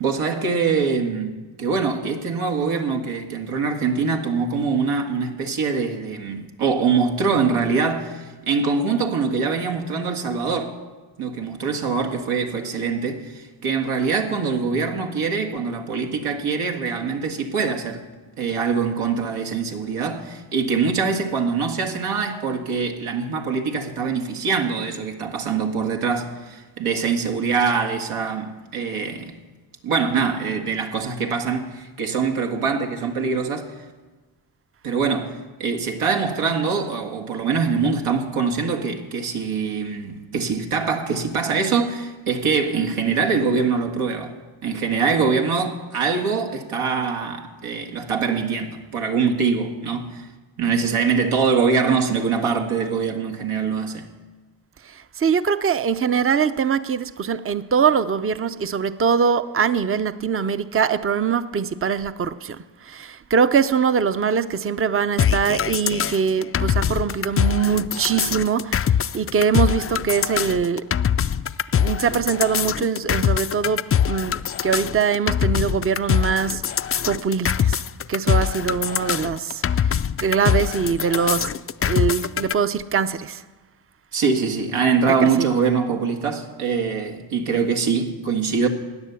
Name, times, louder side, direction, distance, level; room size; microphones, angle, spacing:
voice 1, 0.0-10.7 11.2-18.0 18.4-29.4 29.8-33.7 34.8-44.3 44.6-50.3 50.6-54.1 84.1-88.7, right 5 dB, 85° right, 1.8 m, -23 dB
voice 2, 55.2-62.6 62.8-70.8 71.8-74.3 74.6-76.6 77.0-77.8 78.1-81.5 81.8-83.4 85.2-85.5, right 6 dB, 25° right, 0.6 m, -22 dB
sound 1, 65.2-82.5, left 8 dB, 30° left, 0.3 m, -23 dB
16.0 x 9.7 x 7.0 m
cardioid pair, 75°, 50 cm